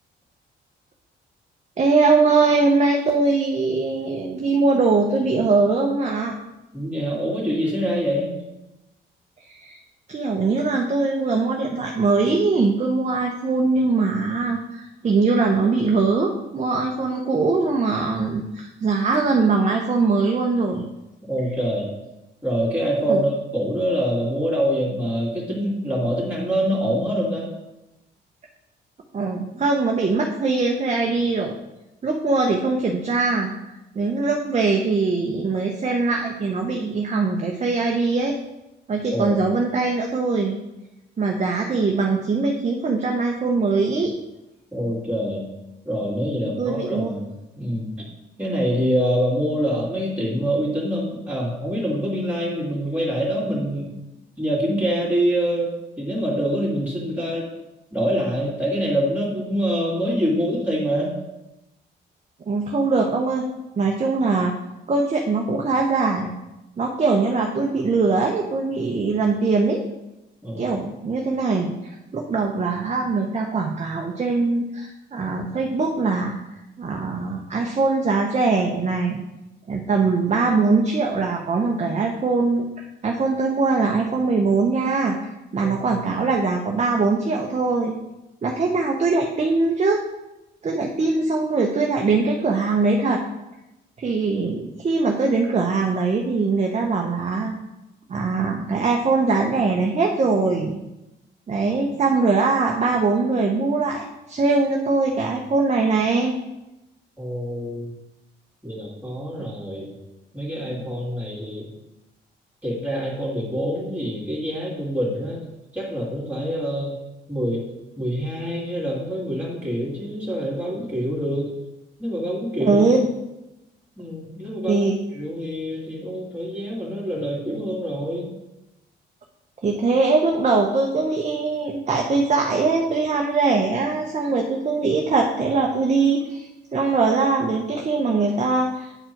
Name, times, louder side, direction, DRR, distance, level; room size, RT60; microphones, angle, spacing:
voice 1, 1.8-6.3 9.5-9.8 10.1-20.9 23.1-23.2 29.1-31.5 32.0-33.5 33.9-38.4 38.9-40.6 41.2-44.1 46.4-47.1 62.5-63.4 63.8-64.5 64.9-66.3 66.8-69.8 70.6-76.4 76.8-79.2 79.7-87.9 88.4-90.0 90.6-93.2 94.0-97.5 98.1-100.8 101.5-106.3 122.6-123.1 124.7-125.0 129.6-138.9, right 3 dB, 35° right, 1 dB, 0.9 m, -21 dB
voice 2, 6.7-8.3 21.3-21.9 22.4-27.5 39.1-39.4 44.7-45.5 45.8-47.3 47.6-47.9 48.4-53.9 54.4-55.7 56.0-57.4 57.9-61.1 70.4-70.6 85.6-86.0 107.2-107.9 108.6-109.9 110.3-111.7 112.6-115.4 115.7-116.9 117.3-117.6 118.0-121.5 122.0-122.8 124.0-124.8 125.1-128.3, equal, 10° right, -6 dB, 2.4 m, -25 dB
8.9 x 4.3 x 4.5 m, 0.96 s
cardioid pair, 90°, 20 cm